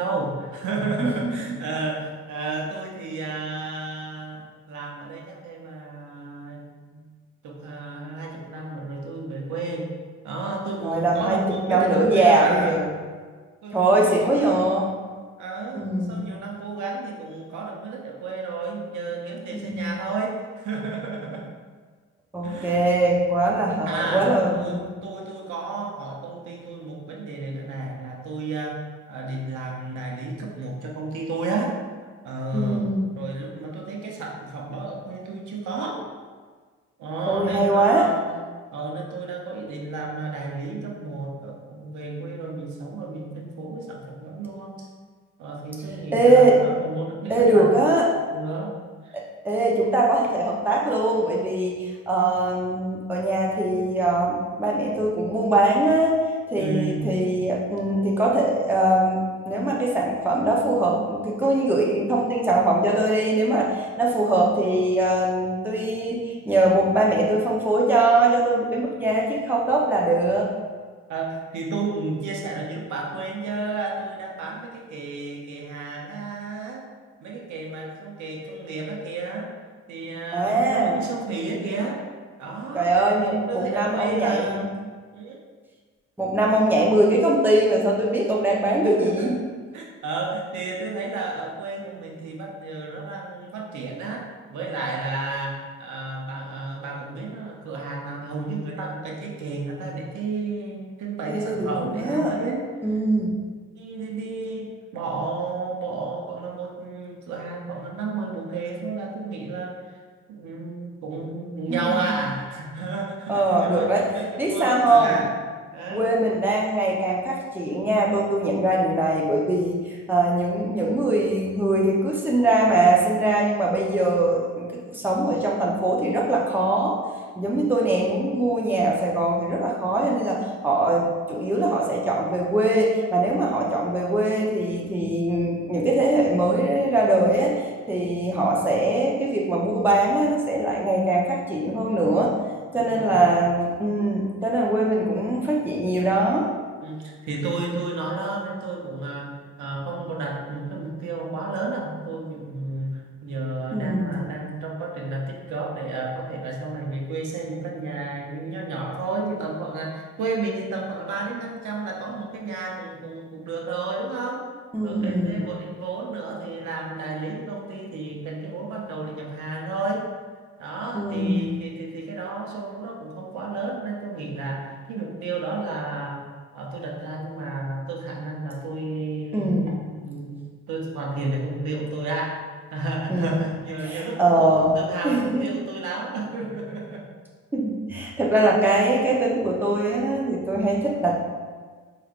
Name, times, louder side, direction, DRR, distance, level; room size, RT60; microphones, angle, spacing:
voice 1, 0.0-6.6 6.9-7.1 7.4-9.9 10.2-12.8 13.6-14.5 15.4-21.5 22.4-22.8 23.9-24.3 24.5-28.8 29.1-31.7 32.2-32.8 33.2-36.0 37.0-38.4 38.7-44.9 45.4-47.7 48.3-48.7 49.0-49.2 56.6-57.0 71.1-76.8 77.2-79.5 79.9-82.0 82.4-82.9 83.2-84.7 85.1-85.4 88.8-89.3 89.7-102.7 103.8-109.8 110.3-115.3 115.7-116.1 142.7-143.3 146.8-149.3 149.6-164.5 164.8-170.1 170.6-176.2 176.5-182.4 182.7-187.0 188.6-188.7, right 3 dB, 75° right, 0 dB, 0.7 m, -31 dB
voice 2, 1.0-1.5 10.8-11.4 11.7-12.8 13.7-15.0 15.8-16.3 19.5-19.9 22.3-24.8 32.5-33.1 37.3-38.1 46.1-46.5 47.3-48.1 49.1-56.1 56.5-70.5 80.3-81.0 82.7-84.7 86.2-89.4 101.3-102.3 102.8-103.3 111.7-112.1 113.3-114.1 114.4-115.2 115.9-127.0 127.4-142.3 142.7-146.5 153.7-154.3 164.7-165.5 170.9-171.5 179.3-179.8 183.1-183.5 183.8-184.8 185.0-185.4 187.5-191.2, right 2 dB, 5° right, -3 dB, 0.7 m, -22 dB
4.7 x 3.1 x 2.4 m, 1.5 s
cardioid pair, 90°, 30 cm